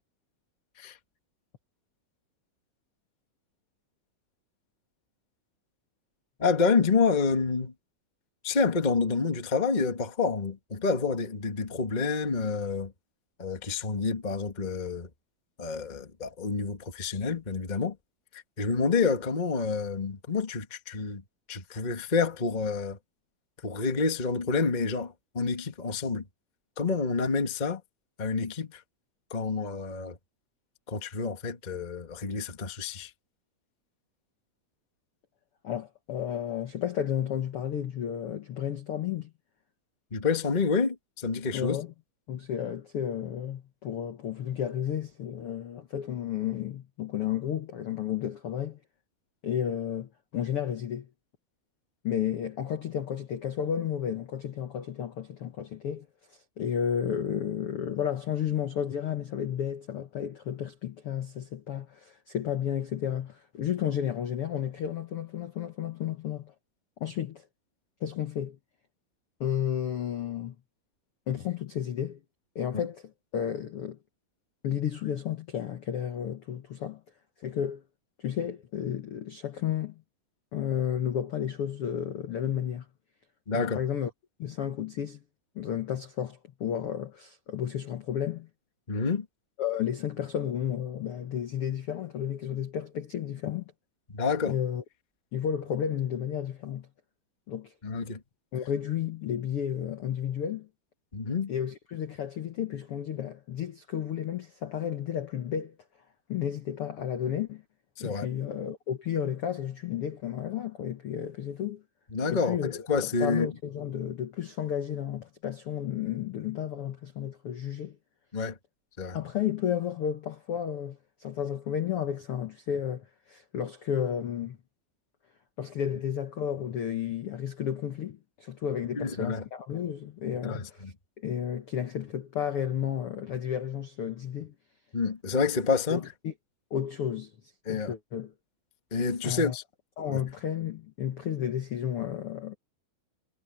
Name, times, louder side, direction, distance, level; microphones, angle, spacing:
voice 1, 6.4-7.7 8.4-12.9 13.4-15.1 15.6-18.0 18.3-21.2 21.5-23.0 23.6-26.3 26.8-27.8 28.2-28.8 29.3-30.2 30.9-33.1 40.1-41.8 83.5-83.8 88.9-89.2 94.1-94.5 97.8-98.2 101.1-101.5 108.0-108.3 112.1-113.5 118.3-118.6 119.0-119.2 128.9-129.4 130.4-130.9 134.9-136.1 137.6-137.9 138.9-139.6 140.1-140.2, left 4 dB, 30° left, 0.7 m, -28 dB
voice 2, 35.6-39.3 41.5-41.9 42.3-48.8 49.4-51.1 52.0-66.5 67.0-67.5 68.0-68.6 69.4-70.5 71.3-72.2 72.5-74.0 74.6-77.0 77.4-77.8 78.2-80.0 80.5-82.9 83.5-84.1 84.4-85.2 85.5-88.5 89.6-93.7 94.5-94.8 95.3-96.9 97.5-97.7 98.5-100.7 101.5-105.8 106.3-107.6 108.0-111.8 112.3-112.9 113.2-118.0 119.1-124.6 125.6-134.5 135.9-136.3 136.7-137.3 137.7-138.3 139.2-139.5 140.0-142.5, left 9 dB, 80° left, 1.3 m, -32 dB
omnidirectional pair, 4.4 m